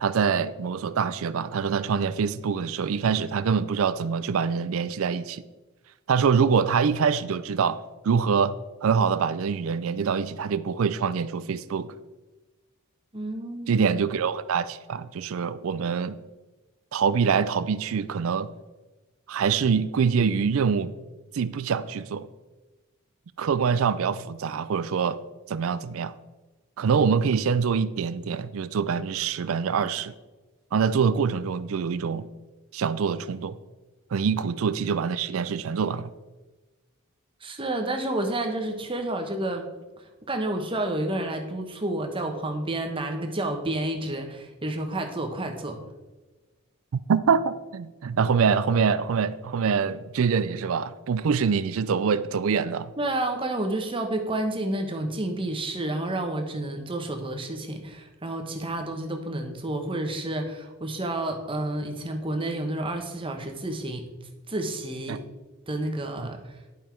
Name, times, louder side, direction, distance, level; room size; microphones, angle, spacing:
voice 1, 0.0-5.4 6.1-7.8 8.0-8.5 8.8-11.9 13.7-16.1 16.9-18.5 19.3-20.9 21.3-22.3 23.4-25.2 25.5-26.1 26.8-30.1 30.7-32.3 32.7-33.6 34.1-36.1 46.9-52.9 65.1-65.2, right 6 dB, 70° right, 0.4 m, -25 dB
voice 2, 13.1-13.9 37.4-39.7 40.3-45.8 53.0-64.0 64.5-65.2 65.7-66.6, right 1 dB, 25° right, 1.0 m, -30 dB
10.5 x 5.5 x 4.4 m
head